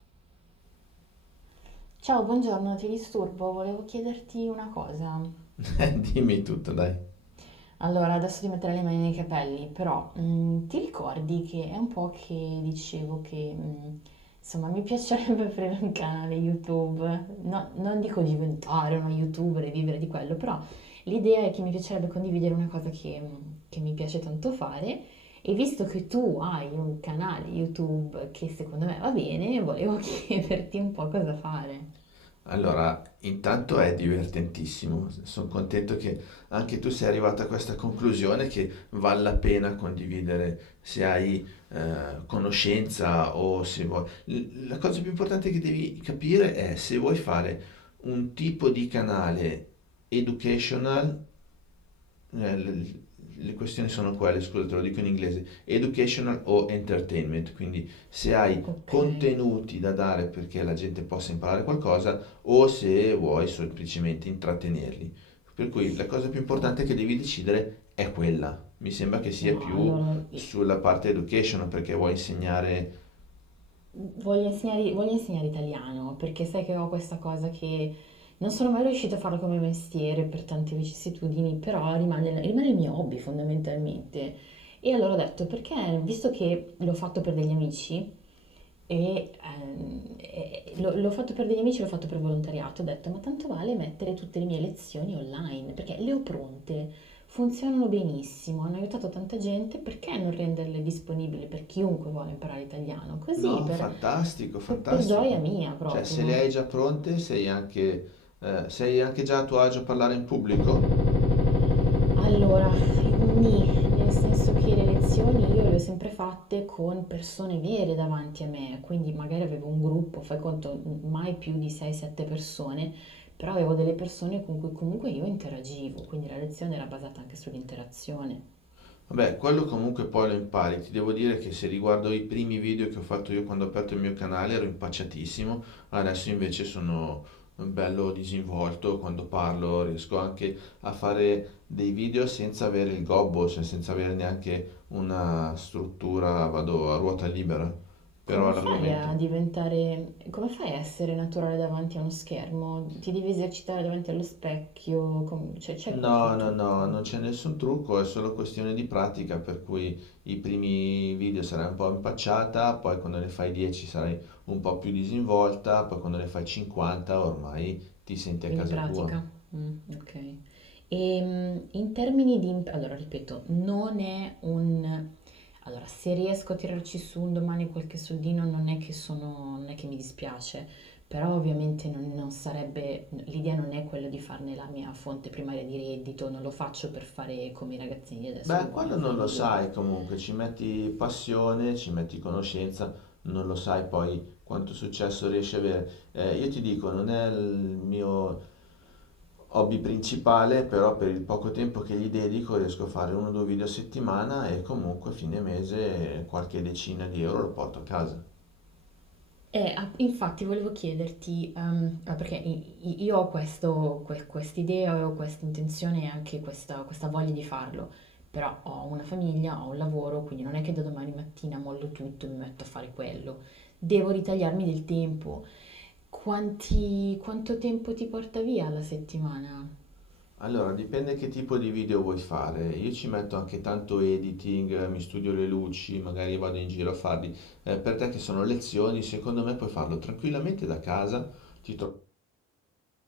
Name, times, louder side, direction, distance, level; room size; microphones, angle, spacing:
voice 1, 2.0-5.4 7.4-13.9 14.5-31.9 58.6-59.4 65.7-66.1 66.5-66.8 69.4-70.4 73.9-88.2 88.9-104.3 104.7-106.5 111.6-128.5 148.3-157.0 168.5-190.0 209.5-229.8, right 2 dB, 20° right, 0.6 m, -30 dB
voice 2, 5.6-7.0 32.2-49.6 50.1-51.2 52.3-52.9 53.2-70.1 70.3-73.0 103.4-105.2 105.9-108.1 108.4-110.9 128.8-147.8 148.3-149.1 152.9-153.0 155.9-167.8 168.1-169.1 188.4-198.5 199.5-208.2 230.4-241.9, left 5 dB, 65° left, 0.7 m, -28 dB
sound 1, 110.5-115.8, left 3 dB, 45° left, 1.4 m, -22 dB
2.7 x 2.0 x 3.2 m
cardioid pair, 90°, 30 cm